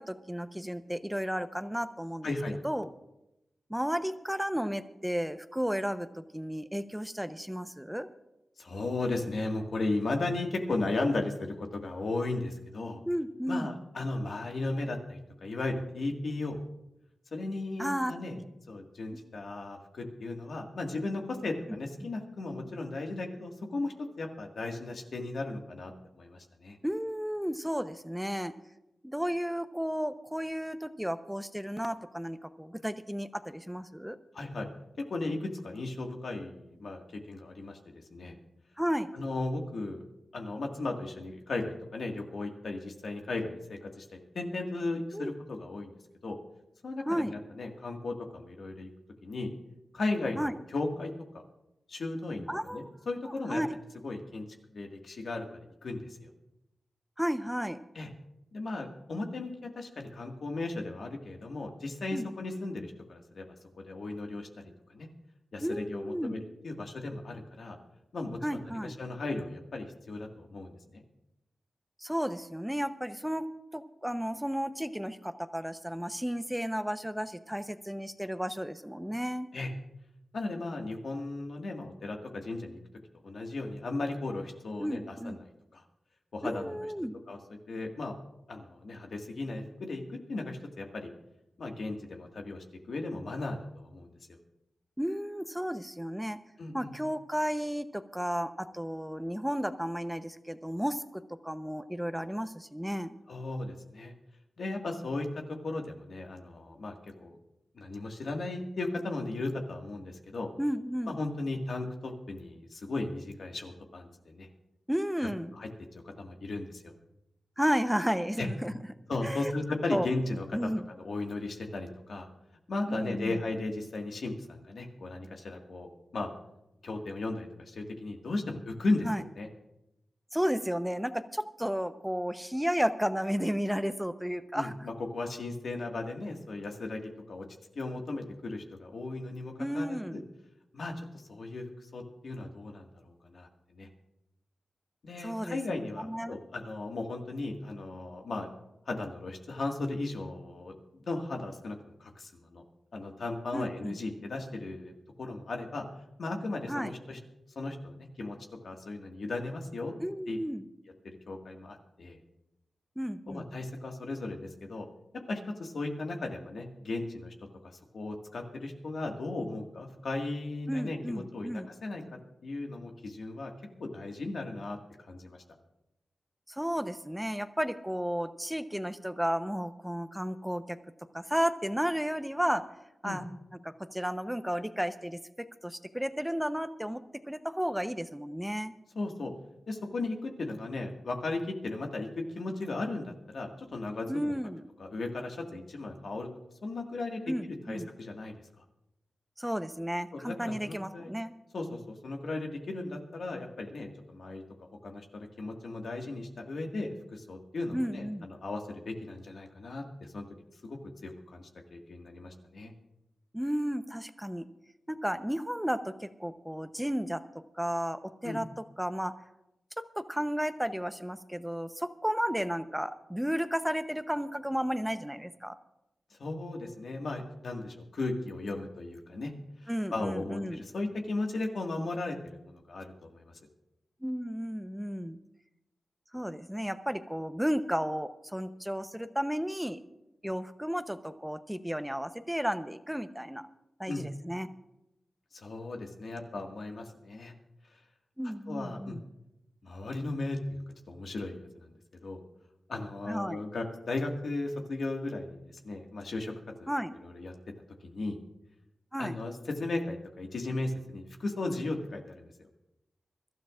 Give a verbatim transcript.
時の基準っていろいろあるかなと思うんですはいはい。けど、周りからの目って服を選ぶ時に影響したりします？そうですね。もうこれ未だに結構悩んだりすることが多いんですけど、うんうん。まあ、あの、周りの目だったりとか、いわゆる ティーピーオー、それにああ、まね、そう、準じた服っていうのは、ま、自分の個性とうん。かね、好きな服ももちろん大事だけど、そこも一つやっぱ大事な視点になるのかなって思いましたね。うーん、そうですね。どういうこう、こういう時はこうしてるなとか何かこう具体的にあったりします？はいはい。結構ね、いくつか印象深い、まあ、経験がありましてですね。はい。あの、僕、あの、まあ、妻と一緒に海外とかね、旅行行ったり、実際に海外で生活したり、転々とすることが多いんですけど、その中ではい。もやっぱね、観光とかもいろいろ行くときに、海外はい。の教会とか修道院あとかね、そういうところもあ、はい。やっぱりすごい建築で歴史があるから行くんですよ。はいはい。ええ。で、まあ、表向きは確かに観光名所ではあるけれども、実際にそうん。こに住んでる人からすれば、そこでお祈りをしたりとかね、う安らぎを求めるっーん。ていう場所でもあるから、まあ、もちろん何かはいはい。しらの配慮はやっぱり必要だと思うんですね。そうですよね。やっぱりそのとあの、その地域の方からしたら、ま、神聖な場所だし、大切にしてる場所ですもんね。ええ。なので、まあ、日本のね、まあ、お寺とか神社に行く時と同じように、あんまりこう露出をね、出さうんうん。ないとか、こうう肌の露出ーん。とかをそうやって、まあ、あのね、派手すぎない服で行くっていうのが一つやっぱり、まあ、現地でも旅をしていく上でもマナーだと思うんですよ。うーん、そうですよね。まあ、うんうん。教会とか、あと日本だとあんまりないですけど、モスクとかもいろいろありますしね。そうですね。で、やっぱそういったところでもね、あの、まあ、結構何も知らないっていう方もねいるかとは思うんですけど、ま、あうんうん。本当にタンクトップにすごい短いショートパンツでね、うさっとん。入っていっちゃう方もいるんですよ。はいはい。ええ。そう、そうするとやっぱりそ現地のう。うん。方とかとお祈りしてたりとか、ま、ああとはね、礼うんうん。拝で実際に神父さんがね、こう何かしらこう、まあ、経典を読んだりとかしてる時にどうしても浮くんですはい。よね。そうですよね。なんかちょっとこう冷ややかな目で見られそうといううん、か。まあ、ここは神聖な場でね、そういう安らぎとか落ち着きを求めてくる人が多いのにもうかかわらず、ん。まあ、ちょっとそういう服装っていうのはどうなんだろうかなってね。で、そうですね。海外には、そう、あの、もう本当に、あの、まあ、肌の露出半袖以上の肌を少なくとも隠すもの、あの、短パンは うんうん。エヌジー って出してるところもあれば、まあ、あくまでそはい。の人ひその人のね、気持ちとかそういうのに委ねますようんってうん。やってる教会もあってうんうこう、まあ、ん。対策はそれぞれですけど、やっぱ一つそういった中でもね、現地の人とかそこを使ってる人がどう思うか、不快うなね、気持んうんちを抱かうん。せないかっていうのも基準は結構大事になるなって感じました。そうですね。やっぱりこう、地域の人がもうこの観光客とかさってなるよりは、あ、うんうん。なんかこちらの文化を理解してリスペクトしてくれてるんだなって思ってくれた方がいいですもんね。そうそう。で、そこに行くっていうのがね、分かりきってる、また行く気持ちがあるんだったら、ちょっと長うズボンを履くん。とか、上からシャツいちまい羽織るとか、そんなくらいででうんきるうん。対策じゃないですか。そうですね。そう、だ簡からそ単にできますのくらいもんね。そうそうそう、そのくらいでできるんだったら、やっぱりね、ちょっと周りとか他の人の気持ちも大事にした上で、服装っていうのもね、うんうん。あの、合わせるべきなんじゃないかなって、その時すごく強く感じた経験になりましたね。うーん、確かに。なんか日本だと結構こう神社とかおうん。寺とか、まあ、ちょっと考えたりはしますけど、そこまでなんかルール化されてる感覚もあんまりないじゃないですか。そうですね。まあ、なんでしょう、空気を読むというかね、うんう場をんうん。重んじる、そういった気持ちでこう守られてるものがあると思います。うんうんうん。そうですね。やっぱりこう文化を尊重するために、洋服もちょっとこう ティーピーオー に合わせて選んでいくみたいな、大事でうん。すね。そうですね、やっぱ思いますね。うんうあとは、うん、ん周りの目っていうのがちょっと面白いやつなんですけど、あうん。はい。の、が大学卒業ぐらいにですね、まあ、就職活動とはい。かいろいろやってた時に、あはい。の、説明会とか一次面接に服装自由って書いてあるんですよ。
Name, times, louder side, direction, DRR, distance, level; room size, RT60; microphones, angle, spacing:
voice 1, 0.0-2.3 2.6-2.9 3.7-8.1 13.1-13.7 17.8-18.1 26.8-28.5 29.0-34.2 38.8-39.1 45.1-45.3 47.1-47.3 50.4-50.5 52.5-52.9 53.5-53.7 57.2-57.8 62.1-62.3 65.6-66.4 68.4-68.9 72.0-73.5 73.7-79.5 84.8-85.4 86.4-87.2 95.0-96.4 96.7-103.1 110.6-111.2 114.9-115.5 117.6-118.7 119.2-119.5 119.9-120.1 120.5-120.9 122.9-123.4 129.0-129.2 130.3-134.7 139.6-140.2 145.2-146.4 153.5-154.0 156.7-157.0 160.0-160.6 163.0-163.4 170.7-171.7 176.5-180.8 181.1-182.6 183.0-183.2 183.6-188.7 194.1-194.6 197.3-197.9 199.4-201.3 207.7-208.3 213.3-214.5 214.9-217.2 217.5-218.5 218.8-219.1 220.0-225.5 229.7-230.6 234.0-235.2 236.1-239.8 240.2-243.5 243.8-244.5 248.2-249.0 253.0-253.4 256.7-256.9 258.9-259.1, equal, 5° right, 10 dB, 0.9 m, -33 dB
voice 2, 2.2-2.5 8.6-13.0 13.5-16.7 17.3-18.4 18.7-26.8 34.3-34.7 35.1-37.8 38.1-38.3 39.1-40.0 40.3-45.9 46.2-46.4 46.8-48.9 49.2-49.5 49.9-51.1 51.9-53.6 54.0-54.4 54.7-56.3 58.0-58.1 58.5-63.4 63.9-64.5 64.9-65.1 65.5-66.4 66.6-67.8 68.1-71.0 79.5-79.7 80.3-82.8 83.2-85.4 85.7-85.8 86.3-86.8 87.3-87.4 87.7-88.1 88.5-91.1 91.6-94.1 96.6-96.9 103.3-104.1 104.6-105.3 105.6-107.4 107.8-110.5 111.1-114.5 115.5-116.9 118.4-118.5 119.1-120.4 121.0-122.3 122.7-125.9 126.1-126.3 126.8-129.5 134.5-137.5 137.8-140.2 140.7-141.6 141.9-143.9 145.0-148.5 148.9-152.6 152.9-154.9 155.2-155.8 156.2-157.2 157.6-158.4 158.6-159.9 160.3-160.4 161.3-162.2 163.3-164.9 165.3-167.3 167.6-172.0 172.4-173.5 173.8-174.8 175.1-175.4 183.0-183.2 189.0-189.3 189.7-194.3 194.8-196.3 196.6-198.3 200.1-201.1 201.5-204.4 204.8-209.8 210.1-210.3 210.6-212.7 218.2-218.4 226.2-229.3 229.9-232.2 232.5-233.3 243.9-244.0 245.3-247.3 248.5-249.0 249.6-250.6 250.9-251.7 252.0-252.2 252.7-256.3 256.6-256.7 257.0-257.3 257.8-258.2 259.0-262.3, left 2 dB, 75° left, 2 dB, 1.9 m, -36 dB
24.5 x 12.5 x 2.5 m, 0.89 s
cardioid pair, 50°, 0 cm